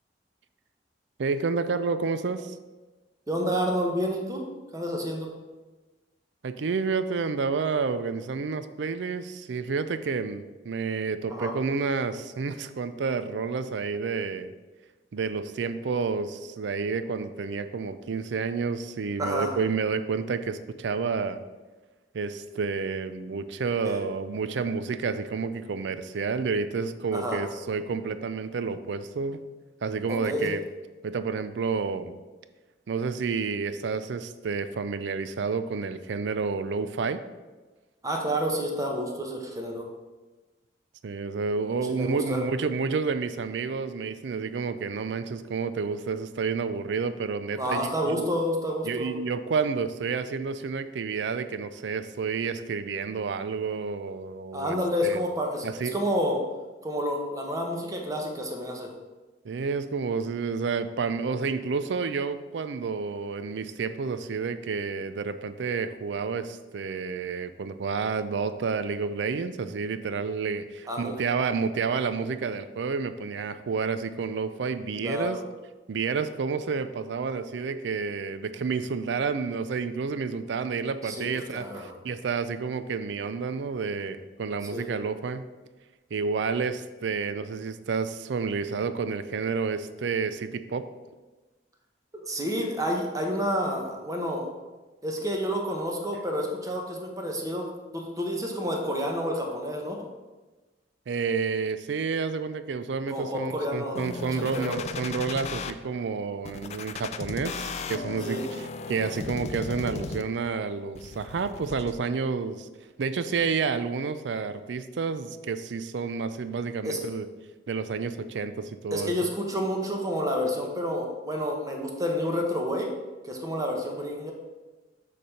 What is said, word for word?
Hey, ¿qué onda, Carlos? ¿Cómo estás? ¿Qué onda, Arnold? ¿Bien? ¿Y tú? ¿Qué andas haciendo? Aquí, fíjate, andaba organizando unas playlists y fíjate que me topé con Ajá. unas, unas cuantas rolas ahí de, de los tiempos de ahí de cuando tenía como quince años y me doy, cu- y me Ajá. doy cuenta que escuchaba este mucho, ¿Qué? mucha música así como que comercial y ahorita es como que Ajá. soy completamente lo opuesto, así como Ok. de que ahorita, por ejemplo. No sé si estás este, familiarizado con el género lo-fi. Ah, claro, sí está a gusto ese género. Sí, o sea, o Sí me mu- gusta. muchos, muchos de mis amigos me dicen así como que no manches, ¿cómo te gusta? Eso está bien aburrido, pero neta, Ah, yo, está a yo, gusto, está a yo, gusto. yo cuando estoy haciendo así una actividad de que no sé, estoy escribiendo algo o Ándale, es este, como, pa- es, es así. como, como lo- la nueva música clásica se me hace. Sí, es como, o sea, pa- o sea, incluso yo cuando en mis tiempos así de que de repente jugaba, este, cuando jugaba Dota, League of Legends, así literal le Ándale, muteaba, muteaba la música del juego y me ponía a jugar así con lo-fi, vieras, claro. vieras cómo se me pasaban así de que, de que me insultaran, o sea, incluso me insultaban de ahí en la partida y Sí, estaba, y claro. estaba así como que en mi onda, ¿no? De, con la música Sí. lo-fi. Igual, este, no sé si estás familiarizado con el género este City Pop. Sí, hay, hay una, bueno, es que yo lo conozco, pero he escuchado que es muy parecido. Tú, tú dices como el coreano o el japonés, ¿no? Eh, sí, haz de cuenta que usualmente Como pop son, coreano son, son, son, ro- ochentero. no, son rolas así como en, en japonés, que son así, Sí, que así como que hacen alusión a los, ajá, pues a los años. De hecho, sí hay algunos artistas que sí son más básicamente es, de, de los años ochentas y es todo que yo eso. escucho mucho como la versión, pero bueno, me gusta el New Retro Wave, que es como la versión gringa.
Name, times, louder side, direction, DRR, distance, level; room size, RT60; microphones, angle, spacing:
voice 1, 1.2-2.6 6.4-14.5 15.1-21.4 22.1-29.4 29.8-30.6 31.0-32.2 32.9-37.2 41.0-48.3 48.9-54.8 55.0-55.2 55.6-56.0 59.4-75.4 75.9-85.4 86.1-90.9 101.1-108.4 108.9-112.7 113.0-117.3 117.7-119.1, right 5 dB, 70° right, 12 dB, 0.4 m, -30 dB
voice 2, 3.3-4.5 4.7-5.3 11.3-11.5 19.2-19.5 23.8-24.0 27.1-27.4 30.1-30.5 38.0-39.9 41.9-42.4 47.5-49.1 54.5-56.4 56.8-58.9 70.9-71.2 75.0-75.4 81.0-81.8 84.7-84.9 92.1-94.5 95.0-100.0 103.1-104.8 108.3-108.5 116.8-117.0 118.9-122.9 123.2-124.3, equal, 20° right, 1 dB, 0.9 m, -29 dB
sound 1, 104.0-105.7 106.5-110.5 111.0-111.9, left 4 dB, 35° left, 0.3 m, -36 dB
6.6 x 3.3 x 5.6 m, 1.2 s
head